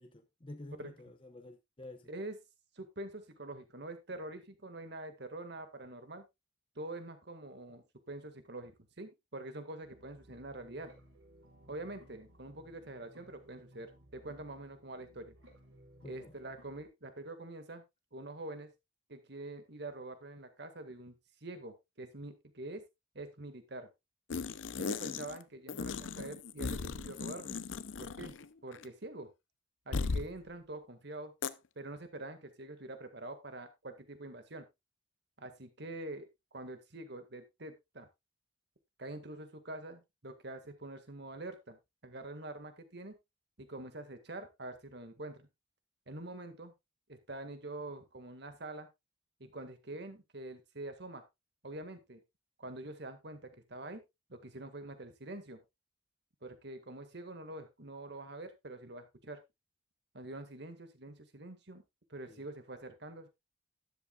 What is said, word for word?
¿De qué se trata? O sea, más allá de eso. Es suspenso psicológico, no es terrorífico, no hay nada de terror, nada paranormal. Todo es más como suspenso psicológico, ¿sí? Porque son cosas que pueden suceder en la realidad. Obviamente, con un poquito de exageración, pero pueden suceder. Te cuento más o menos cómo va la historia. Ok. Este, la, comi- la película comienza con unos jóvenes que quieren ir a robarle en la casa de un ciego que es, mi- que es ex militar. Ellos pensaban que ya no iban a caer y él decidió robarlo. ¿Por qué? Porque es ciego. Así que entran todos confiados, pero no se esperaban que el ciego estuviera preparado para cualquier tipo de invasión. Así que cuando el ciego detecta que hay intruso en su casa, lo que hace es ponerse en modo alerta, agarra un arma que tiene y comienza a acechar a ver si lo encuentra. En un momento están ellos como en una sala y cuando es que ven que él se asoma, obviamente, cuando ellos se dan cuenta que estaba ahí, lo que hicieron fue matar el silencio, porque como es ciego no lo, es- no lo vas a ver, pero sí lo vas a escuchar. Nos dieron silencio, silencio, silencio, pero el ciego se fue acercando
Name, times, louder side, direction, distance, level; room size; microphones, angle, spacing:
voice 1, 0.0-2.1 16.0-16.3 62.3-62.5, left 1 dB, 25° left, 0.9 m, -50 dB
voice 2, 2.8-6.2 6.8-10.9 11.7-15.4 16.0-17.8 18.1-18.7 19.1-21.2 21.4-22.8 23.2-23.9 24.8-27.6 28.0-28.4 28.6-29.3 29.9-31.3 31.8-34.7 35.4-36.3 36.5-38.1 39.0-43.2 43.6-45.5 46.1-46.7 47.1-48.9 49.4-51.2 51.6-52.2 52.6-54.0 54.3-55.6 56.4-59.4 60.1-61.8 62.1-63.3, right 2 dB, 60° right, 1.8 m, -45 dB
sound 1, 9.8-16.9, right 1 dB, 85° right, 5.4 m, -60 dB
Fart Squeeze, 24.3-25.4 25.7-28.5 28.7-28.9 29.9-30.3 31.4-31.5, left 4 dB, 70° left, 0.6 m, -37 dB
12.0 x 11.0 x 2.4 m
head